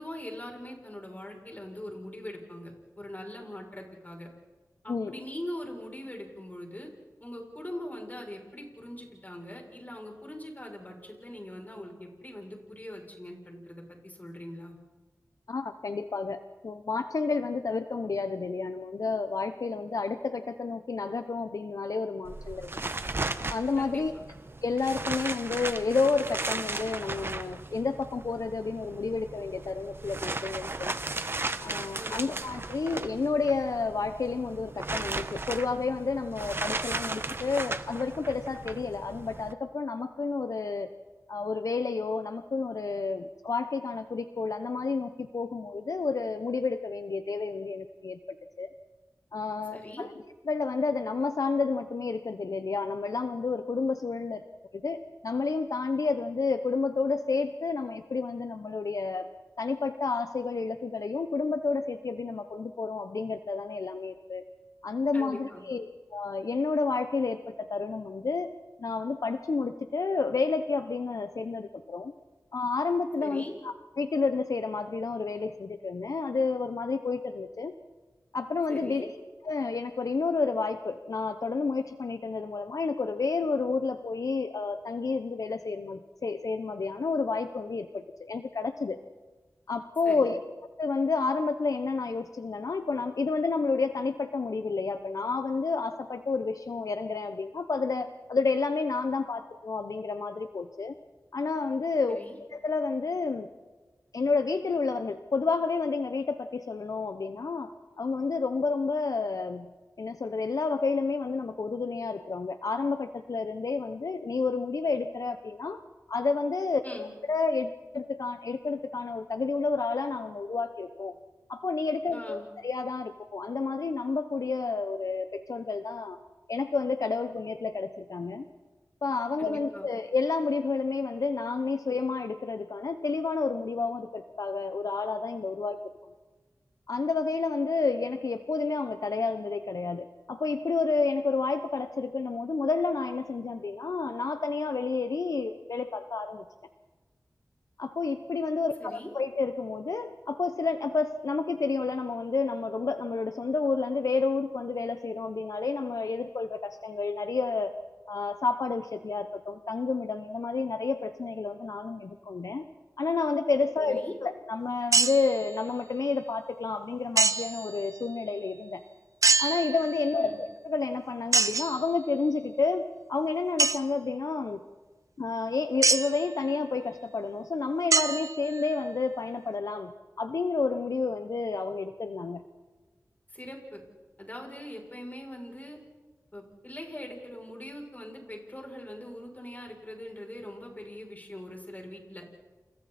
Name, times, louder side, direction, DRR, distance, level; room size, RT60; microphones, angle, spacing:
voice 1, 0.0-4.3 4.8-6.9 7.2-14.8 23.8-24.3 31.9-32.4 49.7-50.1 65.1-65.6 73.2-73.6 78.7-79.1 90.0-90.3 102.1-102.4 116.8-117.1 122.1-122.5 129.4-129.9 148.8-149.1 163.8-164.2 170.1-170.4 183.3-183.8 184.2-185.8 186.3-192.3, left 1 dB, 25° left, 1 dB, 7.2 m, -42 dB
voice 2, 15.5-22.7 23.5-24.1 24.6-31.0 31.6-40.9 41.3-48.7 49.3-50.1 50.5-54.4 54.7-59.3 59.6-64.4 64.8-68.5 68.8-72.1 72.5-77.7 78.3-79.1 79.5-89.0 89.7-90.4 90.8-100.9 101.3-102.2 102.5-103.5 104.1-109.7 110.0-115.8 116.1-121.1 121.5-126.2 126.5-128.5 129.0-135.9 136.9-146.4 147.8-157.7 158.1-162.6 163.0-168.8 169.4-174.6 175.2-179.9 180.2-182.4, left 4 dB, 70° left, 9 dB, 0.9 m, -30 dB
sound 1, 22.2-39.5, right 2 dB, 40° right, 1.3 m, -36 dB
sound 2, 164.9-165.5 167.2-167.7 169.2-170.1 171.3-171.8 173.6-173.8 175.8-176.2 177.9-178.7, right 4 dB, 65° right, 0.7 m, -24 dB
29.5 x 29.5 x 4.3 m, 1.3 s
cardioid pair, 50°, 6 cm